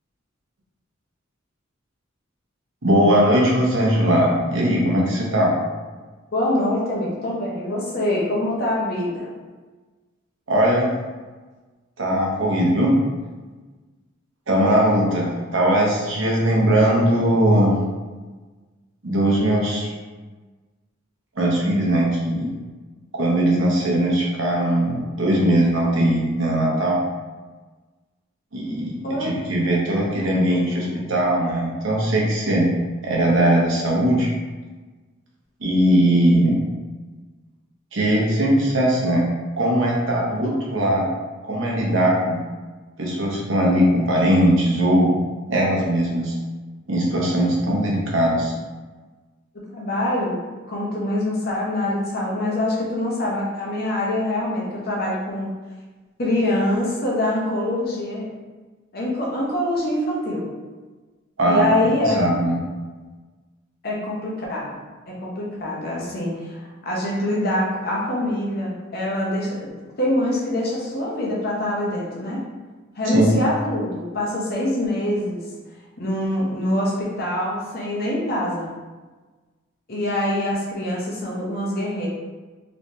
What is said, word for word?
Boa noite, Rosângela. E aí, como é que você tá? Boa noite, amigo. Tô bem. E você? Como tá a vida? Olha, tá corrido, viu? Tamo na luta. Tava esses dias lembrando dos meus, meus filhos, né? Que quando eles nasceram, eles ficaram dois meses na U T I, né, no Natal. E eu tive que ver todo aquele ambiente de hospital, né? Então eu sei que você era da área da saúde e que você me dissesse, né? Como é estar do outro lado, como é lidar com pessoas que estão ali com parentes ou elas mesmas em situações tão delicadas. Do trabalho, como tu mesmo sabe, na área de saúde, mas eu acho que tu não sabe a, a minha área realmente, que eu trabalho com criança da oncologia, onco- oncologia infantil. E Ah, aí é, pesado, né? é complicado, é complicado. Assim, a gente lidar com a família, ela deixa, tem mães que deixam a sua vida para estar ali dentro, né? Sim, Renuncia a tudo, passa seis meses no, no hospital sem ir nem em casa. E aí as crianças são umas guerreiras.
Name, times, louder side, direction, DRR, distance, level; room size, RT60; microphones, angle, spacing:
voice 1, 2.8-5.5 10.5-10.9 12.0-12.9 14.5-17.8 19.0-19.9 21.4-22.4 23.1-27.0 28.5-32.7 33.0-34.3 35.6-36.6 37.9-39.3 39.6-41.0 41.4-42.4 43.0-45.1 45.5-46.3 46.9-48.5 61.4-61.7 62.1-62.6 73.1-73.3, right 1 dB, 75° right, -3 dB, 0.9 m, -19 dB
voice 2, 6.3-9.1 15.1-15.2 29.0-29.4 49.7-50.4 50.7-55.5 56.2-58.3 58.9-60.5 61.5-62.2 63.8-64.8 65.1-69.7 70.0-72.5 72.9-75.4 76.0-78.7 79.9-82.1, left 1 dB, 50° left, -3 dB, 0.8 m, -24 dB
3.2 x 3.2 x 2.7 m, 1.3 s
head